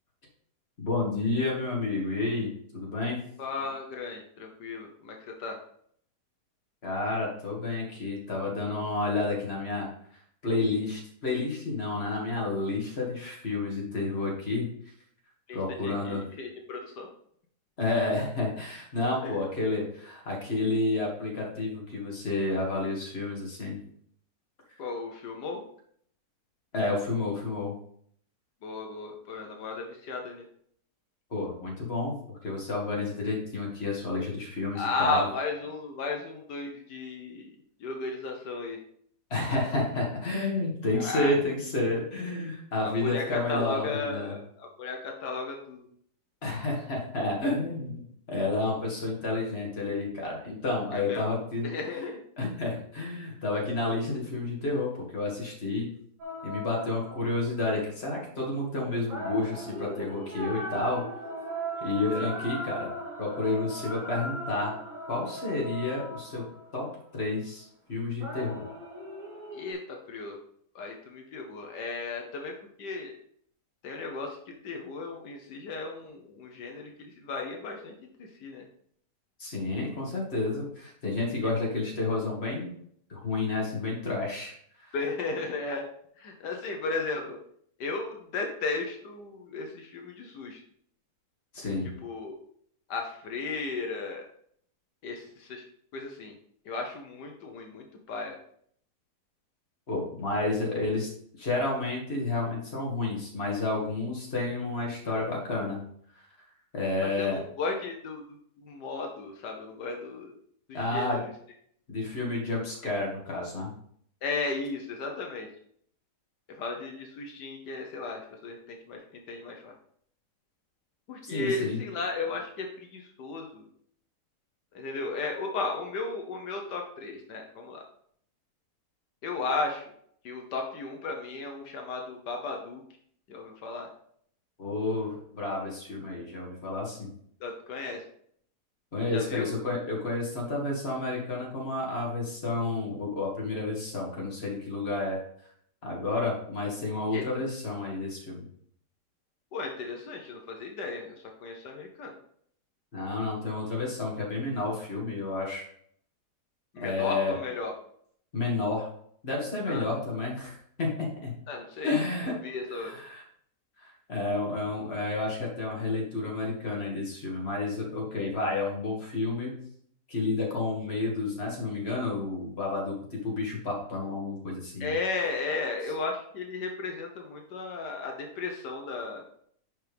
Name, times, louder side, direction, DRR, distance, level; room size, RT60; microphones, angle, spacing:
voice 1, 0.8-3.2 6.8-9.9 10.4-14.6 15.5-16.2 17.8-23.8 26.7-27.7 31.3-35.2 39.3-44.3 46.4-48.0 48.3-51.7 52.4-55.9 56.4-61.0 61.8-62.9 63.2-64.7 65.1-66.4 66.7-66.9 67.1-68.6 79.4-82.7 83.1-84.9 91.5-91.9 99.9-101.1 101.4-105.8 106.7-107.4 110.7-111.2 111.9-113.7 121.2-121.8 134.6-137.1 138.9-145.2 145.8-148.5 152.9-155.7 156.8-157.4 158.3-158.9 159.2-161.3 161.8-162.3 162.7-163.2 163.8-169.6 170.1-175.0, left 3 dB, 40° left, -2 dB, 2.3 m, -30 dB
voice 2, 3.4-5.6 15.5-17.1 19.2-19.4 24.8-25.6 28.6-30.4 34.7-37.5 37.8-38.8 40.9-41.3 42.8-45.9 50.9-51.3 51.6-52.2 62.1-62.3 69.5-70.4 70.7-72.5 72.8-73.2 73.8-74.4 74.6-77.9 78.2-78.6 84.9-85.8 86.2-87.4 87.8-90.6 92.0-92.3 92.9-94.2 95.0-95.6 95.9-96.3 96.6-98.3 107.0-110.3 110.7-111.3 114.2-115.5 116.5-119.7 121.1-123.6 124.7-127.8 129.2-129.8 130.2-132.8 133.3-133.9 137.4-138.0 139.1-139.5 147.1-147.2 149.5-151.2 151.4-152.1 156.7-157.7 159.7-159.8 161.5-162.0 162.4-162.9 174.8-179.2, left 3 dB, 85° left, 2 dB, 1.6 m, -35 dB
sound 1, 56.2-57.8 59.1-66.9 68.2-69.7, right 1 dB, 55° right, 2.5 m, -38 dB
10.5 x 5.3 x 3.5 m, 0.65 s
omnidirectional pair, 1.8 m